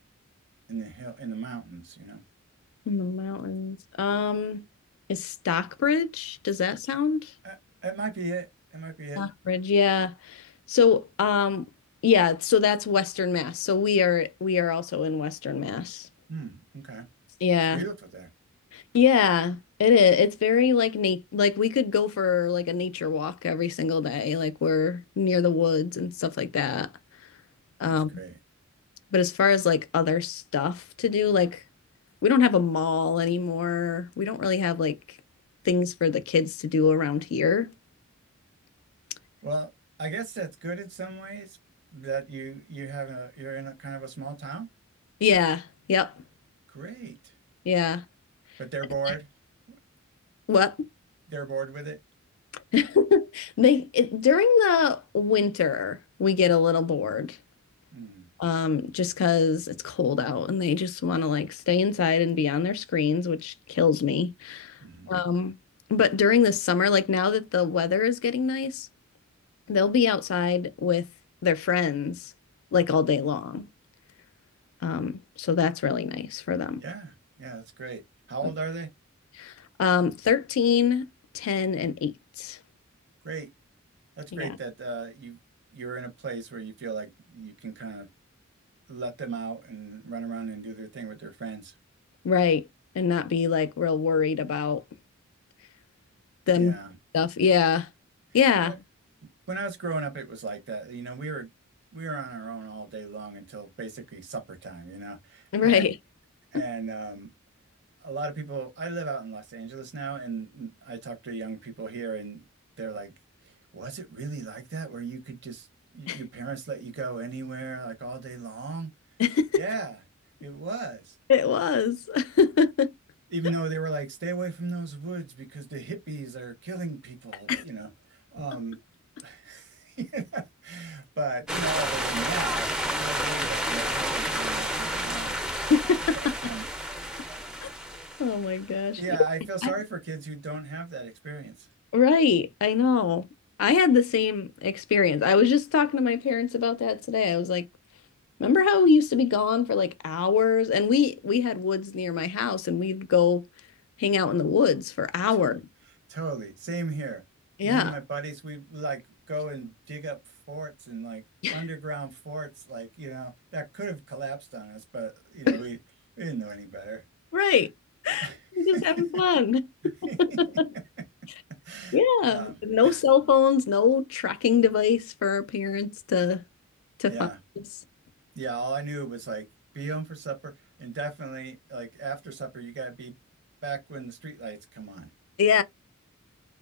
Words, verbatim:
In the hill, in the mountains, you know. In the mountains. Um, is Stockbridge? Does that sound? Uh, it might be it. It might be it. Stockbridge, yeah. So, um, yeah, so that's Western Mass. So we are we are also in Western Mass. Hmm. Okay. It's Yeah. beautiful there. Yeah, it is. It's very like nat like we could go for like a nature walk every single day. Like we're near the woods and stuff like that. That's Um, great. but as far as like other stuff to do, like we don't have a mall anymore. We don't really have like things for the kids to do around here. Well, I guess that's good in some ways that you you have a you're in a kind of a small town. Yeah. Yep. Great. Yeah. But they're bored. What? They're bored with it. They it, during the winter we get a little bored. Hmm. Um, just because it's cold out and they just want to like stay inside and be on their screens, which kills me. Hmm. Um, but during the summer, like now that the weather is getting nice, they'll be outside with their friends like all day long. Um, so that's really nice for them. Yeah. Yeah, that's great. How old are they? Um, thirteen, ten, and eight. Great. That's Yeah. great that uh, you you're in a place where you feel like you can kind of let them out and run around and do their thing with their friends. Right. And not be like real worried about them Yeah. stuff. Yeah. Yeah. Well, when I was growing up, it was like that. You know, we were we were on our own all day long until basically supper time. You know, and Right. and um, a lot of people. I live out in Los Angeles now, and I talk to young people here, and they're like, "Was it really like that, where you could just your parents let you go anywhere like all day long?" Yeah, it was. It was. Even though they were like, "Stay away from those woods because the hippies are killing people," you know. Um, but you know, other than that, no, they were they were always doing something fun. Um, Oh my gosh. Yeah. yeah, I feel I- sorry for kids who don't have that experience. Right. I know. I had the same experience. I was just talking to my parents about that today. I was like, remember how we used to be gone for like hours? And we we had woods near my house and we'd go hang out in the woods for hours. Totally. Same here. Me and Yeah. my buddies, we like go and dig up forts and like underground forts, like, you know, that could have collapsed on us, but, you know, we, we didn't know any better. Right. We're just having fun. Yeah. um, No cell phones, no tracking device for our parents to to find yeah. us. Yeah. All I knew was like be home for supper and definitely like after supper, you got to be back when the street lights come on. Yeah.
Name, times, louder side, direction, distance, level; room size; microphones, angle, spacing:
voice 1, 0.7-2.2 7.4-7.6 7.8-9.2 16.3-17.1 17.7-18.3 27.8-28.3 39.4-39.7 40.0-41.6 41.9-44.7 46.7-47.2 48.6-49.3 49.7-49.8 51.3-52.0 57.9-58.3 64.8-65.1 76.8-78.0 78.3-78.9 83.2-83.5 84.2-85.4 85.7-88.1 88.9-91.7 96.5-96.9 98.6-98.8 99.5-101.5 101.9-105.9 106.5-107.3 108.0-112.4 112.8-113.1 113.7-115.7 115.9-118.9 119.5-120.0 120.4-121.1 123.3-128.8 129.2-132.6 133.0-135.4 136.4-136.6 139.0-141.7 155.4-155.5 156.1-157.2 157.6-159.0 159.3-160.2 160.5-161.2 161.5-165.8 166.2-167.0 168.2-168.8 170.1-170.2 171.6-172.0 172.3-172.6 172.8-173.0 177.1-177.4 178.4-179.5 179.7-180.5 180.8-183.1 183.6-185.1, right 4 dB, 55° right, 0.7 m, -35 dB
voice 2, 2.9-4.7 5.1-7.3 9.2-10.4 10.7-11.6 12.0-16.1 17.4-17.8 18.7-26.9 27.8-28.2 29.1-31.6 32.2-35.0 35.7-37.7 45.2-46.1 47.7-48.0 49.1-49.2 50.5-50.8 52.7-57.4 58.4-64.7 65.1-65.5 65.9-68.9 69.7-71.1 71.4-72.2 72.7-73.7 74.8-76.8 79.4-79.5 79.8-81.1 81.3-82.6 84.4-84.5 92.2-92.6 93.0-94.8 96.5-96.7 97.1-97.9 98.3-98.7 105.5-105.9 116.1-116.2 119.2-119.5 121.3-122.9 127.5-127.6 135.7-136.2 137.6-137.7 138.2-139.2 139.6-139.7 141.9-143.2 143.6-147.7 148.4-153.4 154.0-155.6 157.6-157.9 161.4-161.6 165.5-165.6 167.3-167.7 168.0-168.3 168.5-169.9 170.2-170.3 171.9-176.4 177.0-177.3 185.4-185.6, left 6 dB, 85° left, 0.4 m, -23 dB
sound 1, 131.5-138.7, equal, 5° right, 0.4 m, -30 dB
2.7 x 2.3 x 2.3 m
head